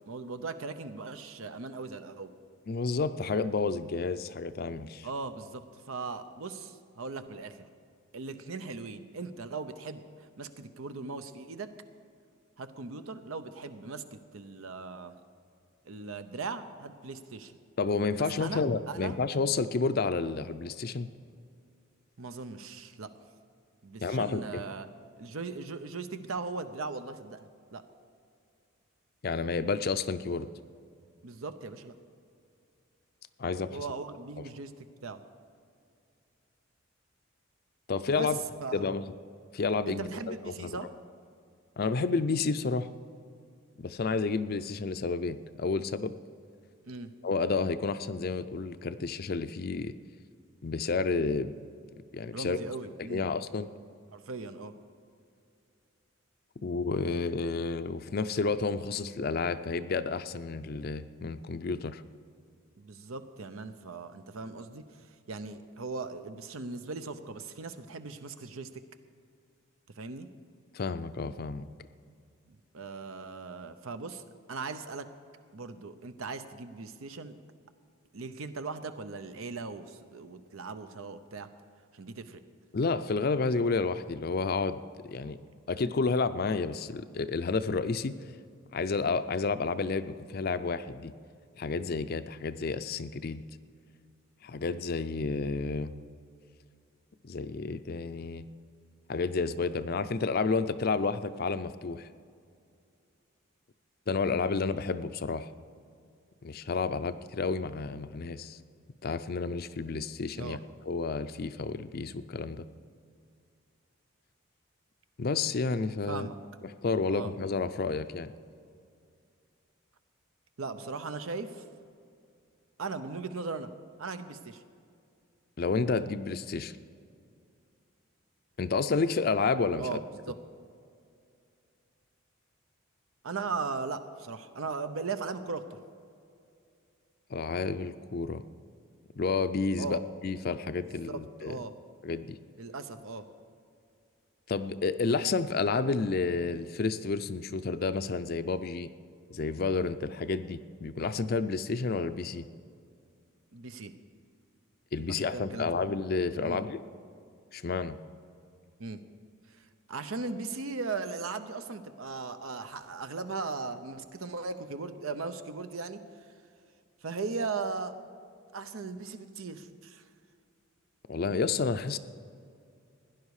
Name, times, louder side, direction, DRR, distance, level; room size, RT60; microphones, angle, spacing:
voice 1, 0.1-2.3 5.0-5.6 5.9-7.6 8.1-10.0 10.4-11.7 12.6-15.1 15.9-17.5 18.2-19.2 22.2-23.1 23.8-24.9 25.2-27.4 27.7-27.8 31.2-31.9 33.7-34.7 35.0-35.2 38.2-38.3 38.6-38.8 39.9-40.9 46.9-47.1 52.3-53.3 54.1-54.7 62.8-64.8 65.3-68.7 70.0-70.3 72.5-74.2 74.5-75.1 75.5-77.4 78.1-81.5 81.9-82.4 110.3-110.6 116.1-116.3 117.1-117.3 120.6-121.6 122.8-123.7 124.0-124.6 129.8-130.3 133.2-135.6 139.8-140.0 141.1-141.7 142.6-143.3 153.5-153.9 155.0-155.7 156.4-156.6 158.8-159.0 159.9-166.0 167.0-168.0 168.5-170.0, right 4 dB, 80° right, 10 dB, 0.8 m, -38 dB
voice 2, 2.7-5.1 17.8-21.1 24.0-24.6 29.2-30.5 33.4-33.8 37.9-38.4 38.7-39.0 39.5-40.9 41.8-42.9 43.8-46.1 47.2-49.9 50.6-51.6 52.1-52.6 53.0-53.7 56.6-62.0 70.7-71.7 82.7-85.4 85.7-88.1 88.7-91.1 91.6-93.4 94.4-95.9 97.2-98.4 99.1-102.1 104.1-105.5 106.4-108.6 109.0-110.6 110.9-112.7 115.2-116.3 116.8-118.3 125.6-126.7 128.6-130.0 137.3-138.4 139.2-141.6 142.0-142.4 144.5-148.9 149.3-152.5 154.9-156.8 157.5-158.0 171.1-172.0, left 4 dB, 45° left, 12 dB, 0.4 m, -30 dB
17.0 x 10.5 x 4.8 m, 2.4 s
head